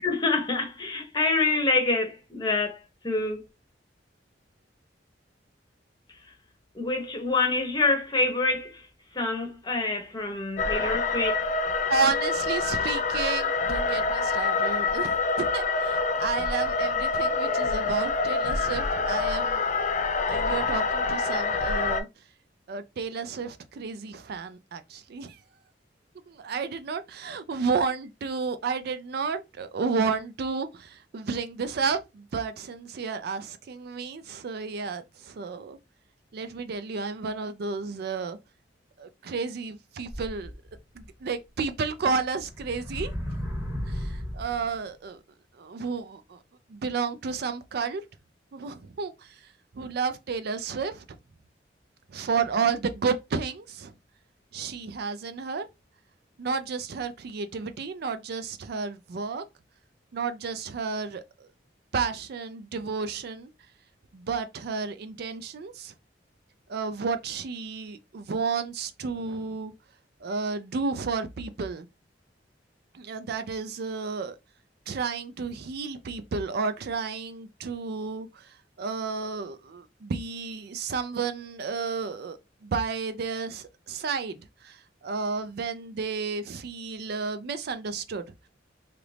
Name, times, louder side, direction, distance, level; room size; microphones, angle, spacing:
voice 1, 0.0-3.5 6.7-8.9 9.1-11.5, left 3 dB, 25° left, 0.8 m, -26 dB
sound 1, 10.6-22.0, left 4 dB, 40° left, 0.4 m, -26 dB
voice 2, 11.9-19.6 20.3-22.1 22.7-25.4 26.3-35.8 36.3-38.4 39.0-40.5 40.9-43.1 43.9-45.2 45.6-46.4 46.7-48.0 48.5-49.1 49.7-51.0 52.1-53.9 54.5-55.7 56.4-59.4 60.1-61.5 61.9-63.5 64.1-65.9 66.7-69.7 70.2-71.9 72.9-74.4 74.9-78.5 78.8-88.3, right 5 dB, 60° right, 0.4 m, -31 dB
sound 2, 40.1-41.1 41.6-41.7 42.3-44.8, equal, 10° right, 1.1 m, -34 dB
2.9 x 2.5 x 3.2 m
head